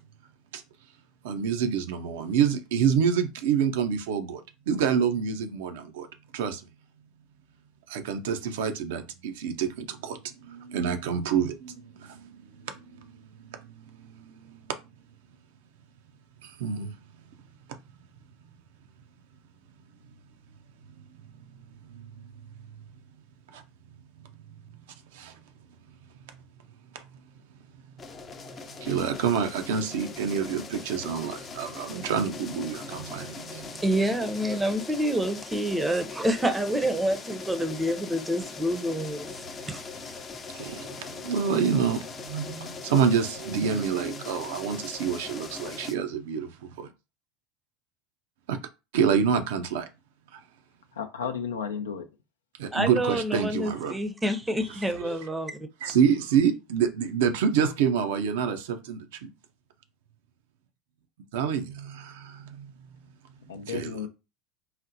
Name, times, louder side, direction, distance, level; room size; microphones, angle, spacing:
voice 1, 1.2-6.1 6.3-6.6 7.9-12.4 12.6-12.8 13.5-14.6 16.4-16.9 21.9-22.1 23.5-23.6 24.2-24.3 25.1-25.3 26.9-27.0 28.8-33.8 40.5-46.9 48.5-48.6 48.9-49.9 50.3-50.4 52.6-54.0 55.0-55.2 55.8-59.2 61.3-62.7 63.6-63.9, right 7 dB, 70° right, 0.5 m, -27 dB
sound 1, 28.0-45.9, left 5 dB, 35° left, 0.5 m, -41 dB
voice 2, 33.8-39.8 52.7-55.6, equal, 15° right, 0.6 m, -28 dB
voice 3, 50.9-52.1 63.5-64.1, left 7 dB, 85° left, 0.5 m, -33 dB
4.0 x 2.1 x 2.7 m
hypercardioid pair, 80°, 0 cm